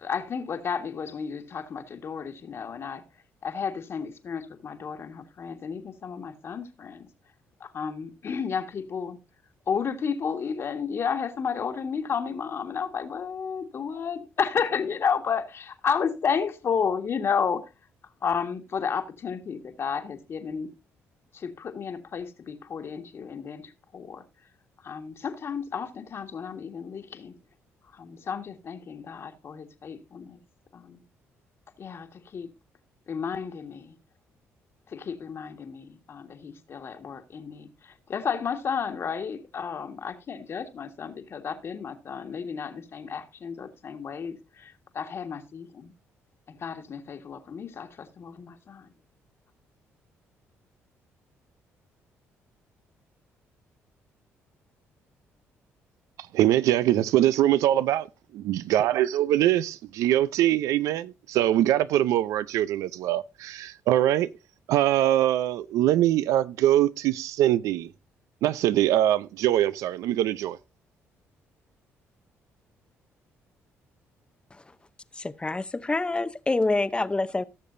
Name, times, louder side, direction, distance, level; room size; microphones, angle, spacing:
voice 1, 0.0-3.0 3.4-7.1 7.6-9.2 9.7-17.6 18.2-20.7 21.3-24.2 24.8-27.3 27.9-30.4 30.7-31.0 31.8-32.5 33.1-33.9 34.9-45.9 46.5-48.9, left 6 dB, 50° left, 1.7 m, -32 dB
voice 2, 56.3-58.1 58.3-64.3 64.7-67.9 68.4-70.6, right 13 dB, 85° right, 0.5 m, -23 dB
voice 3, 75.2-77.4, left 2 dB, 20° left, 0.6 m, -26 dB
17.0 x 6.8 x 2.6 m
cardioid pair, 80°, 5 cm